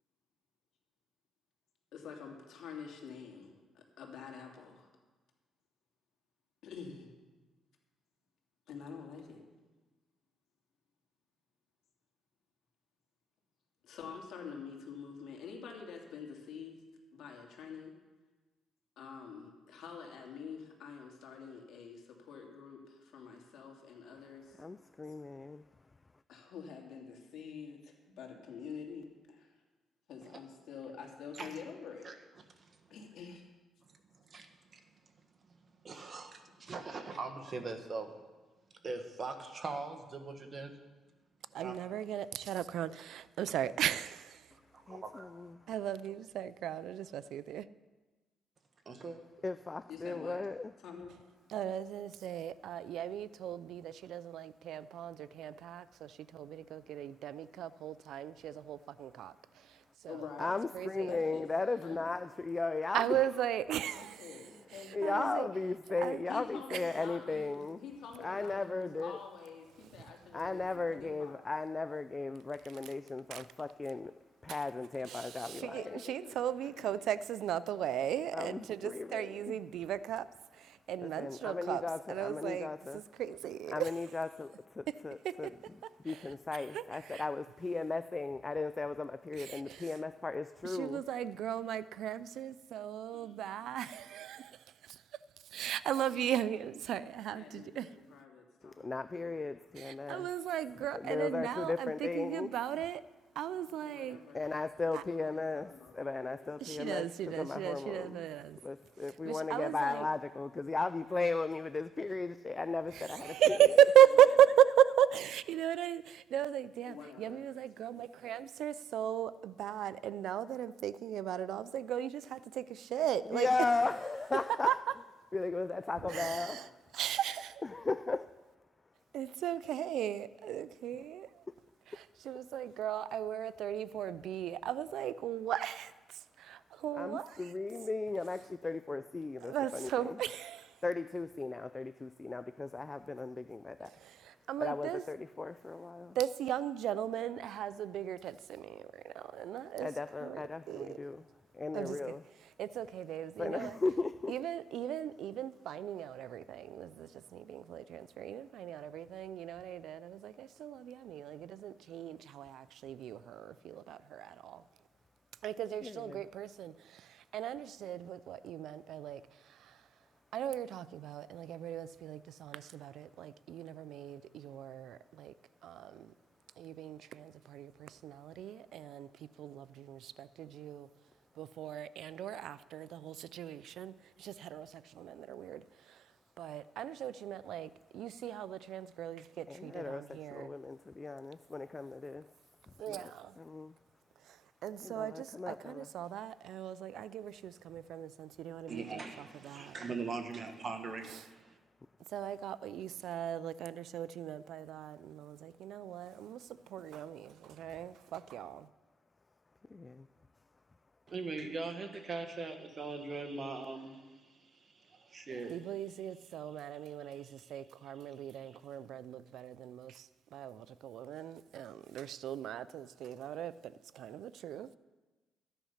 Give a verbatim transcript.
It's like a tarnished name, a bad apple. And I don't like it. So I'm starting a Me Too movement. Anybody that's been deceived by a trainer, um, holla at me. I am starting a support group for myself and others. I'm screaming. Who have been deceived by the community. Because I'm still, I still can't get over it. I'm gonna say this though. If Fox Charles did what you did, I'm never gonna shut up, Crown. I'm sorry. I love you. Sorry, Crown. I'm just messing with you. Okay. If Fox did what? I was gonna say, uh, Yemi told me that she doesn't like tampons or Tampax, so she told me to go get a demi cup whole time. She has a whole fucking cock. So I'm screaming. That is not true. Yo, y'all. I was like, y'all be saying, y'all be saying anything. I never did. I never gave, I never gave recommendations on fucking pads and tampons. She, like. she told me Kotex is not the way, I'm and to just screaming. Start using Diva cups and Listen, menstrual cups. To, and I was like, this is crazy. I'm gonna need y'all to, to, to, to be concise. I said I was PMSing. I didn't say I was on my period, and the P M S part is true. She was like, girl, my cramps are so bad. I love you, Yemi. I'm sorry, I have to do it. Not periods, P M S. I was like, girl, and then now I'm thinking things. About it. I was like, and I still P M S, and I still P M S. She does, she does, she does, she does. Let's, if we want to get biological, because like, y'all be playing with me with this period shit. I never said I had a period. You know what I? No, I was like, damn. Yemi was like, girl, my cramps are so bad, and now that I'm thinking about it, all I was like, girl, you just had to take a shit. Like, yeah. You're like, was that Taco Bell? It's okay, okay. She was like, girl, I wear a thirty-four B. I was like, what? I'm what? Screaming. I'm actually thirty-four C. That's, That's so thirty-two C now, thirty-two C now, because I have been unbigging my dad. I'm but like, I was this, a thirty-four for a while. This young gentleman has a bigger tits than me right now, and that is I definitely, I definitely do. And they're real. Kidding. It's okay, babes. You know, even even even finding out everything, this is just me being fully transparent. Even finding out everything, you know what I did? I was like, I still love Yemi. Like, it doesn't change how I actually view her or feel about her at all. Because you're still a great person. And I understood with what you meant by, like, I know what you're talking about, and like everybody wants to be like dishonest about it. Like, you never made your like um, you being trans a part of your personality, and people loved you and respected you before and or after the whole situation. It's just heterosexual men that are weird. But I understand what you meant. Like, you see how the trans girlies get treated on here. Heterosexual women, to be honest, when it comes to this. Yeah. I mean, and so you know, I just, I kind of saw that, and I was like, I get where she was coming from in the sense you didn't want to be based off of that. I'm in the laundromat pondering. So I got what you said, like, I understood what you meant by that, and I was like, you know what, I'm going to support Yemi, okay? Fuck y'all. Yeah. Anyway, y'all hit the cash app if y'all enjoyed my, um, shit. People used to get so mad at me when I used to say Carmelita and cornbread look better than most biological women, and they're still mad to this day about it, but it's kind of the truth.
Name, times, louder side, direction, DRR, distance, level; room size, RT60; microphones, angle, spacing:
voice 1, 1.9-4.9 6.6-7.1 8.7-9.4 13.8-16.8 17.1-17.9 19.0-24.6 26.3-29.5 30.1-32.1 32.9-33.5 49.9-50.4 50.8-51.1 60.1-60.6 61.1-61.5 61.8-62.0 63.9-65.6 66.3-69.7 69.9-71.4 75.6-77.1 93.1-93.7 96.1-96.2 97.3-99.5 103.6-104.5 104.8-106.4 114.1-114.2 116.8-117.4 126.0-126.6, left 6 dB, 80° left, 1 dB, 2.7 m, -48 dB
voice 2, 24.6-25.6 44.9-45.6 49.4-50.7 60.4-63.2 64.9-67.8 68.2-69.2 70.3-76.0 78.3-79.6 81.0-83.0 83.7-85.5 86.0-91.0 98.6-100.3 100.9-102.5 104.3-108.3 108.6-113.6 123.2-124.7 125.3-126.6 127.6-128.3 137.0-140.2 140.8-143.9 144.6-146.2 149.8-151.2 151.5-152.2 153.4-154.4 165.8-166.2 189.5-192.3 192.9-193.0 193.4-193.7 194.8-195.9 209.7-210.1, left 3 dB, 25° left, 13 dB, 0.4 m, -36 dB
voice 3, 35.8-38.1 38.8-40.7 41.6-41.8 44.7-45.3 48.8-49.2 198.7-201.6 211.1-215.6 217.1-217.3 218.0-218.1 218.5-218.6, right 3 dB, 40° right, 6 dB, 1.6 m, -41 dB
voice 4, 41.5-44.4 45.7-47.7 51.5-59.3 59.7-59.8 60.0-61.1 62.9-64.3 64.7-65.5 66.0-66.2 66.7-66.8 73.3-73.4 74.5-74.6 75.1-80.3 80.5-81.8 82.1-83.9 85.2-85.5 86.1-86.2 86.7-86.8 87.1-87.2 89.4-89.9 90.6-95.0 95.5-97.9 99.8-103.0 103.4-104.2 104.9-105.0 106.6-108.6 109.2-110.1 112.9-123.5 124.7-124.8 126.1-126.6 126.9-127.6 129.1-131.4 131.9-135.9 136.4-137.4 139.5-140.7 143.8-145.0 146.1-149.9 150.2-150.4 150.7-151.0 151.7-152.2 152.6-153.8 154.3-164.6 165.4-169.2 169.5-169.8 170.3-175.3 175.6-176.1 176.6-179.1 179.4-180.9 181.4-183.9 184.2-186.0 186.4-190.5 192.8-193.4 194.6-199.0 199.4-199.7 202.1-208.7 215.5-224.7, right 10 dB, 75° right, 17 dB, 0.4 m, -35 dB
14.0 x 10.0 x 5.7 m, 1.2 s
cardioid pair, 90°, 0 cm